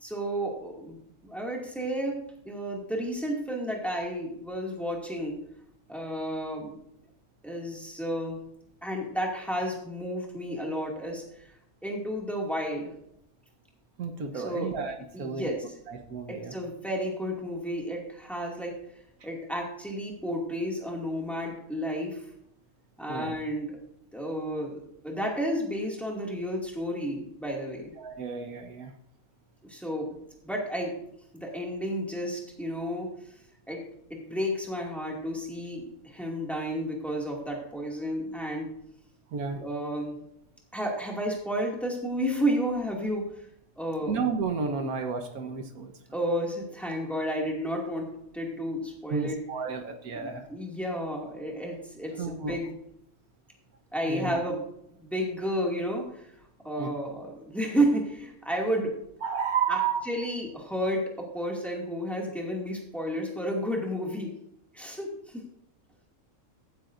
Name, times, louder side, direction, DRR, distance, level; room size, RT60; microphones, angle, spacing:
voice 1, 0.0-1.0 1.2-2.2 2.4-5.4 5.9-6.8 7.4-8.4 8.8-11.5 11.8-12.9 14.3-14.7 15.1-15.6 16.3-18.7 19.2-22.2 23.0-23.8 24.1-27.9 29.6-31.0 31.3-33.1 33.7-33.8 34.1-38.7 39.6-40.2 40.7-43.2 43.8-44.2 46.1-49.4 50.2-52.7 53.9-54.6 55.0-56.3 56.6-58.9 59.7-59.8 60.1-64.3 64.7-65.4, equal, ahead, -2 dB, 2.3 m, -32 dB
voice 2, 14.0-15.5 15.9-16.5 23.1-23.4 28.0-28.9 39.3-39.6 44.1-45.9 49.1-50.5 52.2-52.6 54.1-54.3 56.8-56.9 59.2-60.1, right 5 dB, 85° right, 6 dB, 1.7 m, -32 dB
15.5 x 9.0 x 2.6 m, 0.75 s
omnidirectional pair, 1.5 m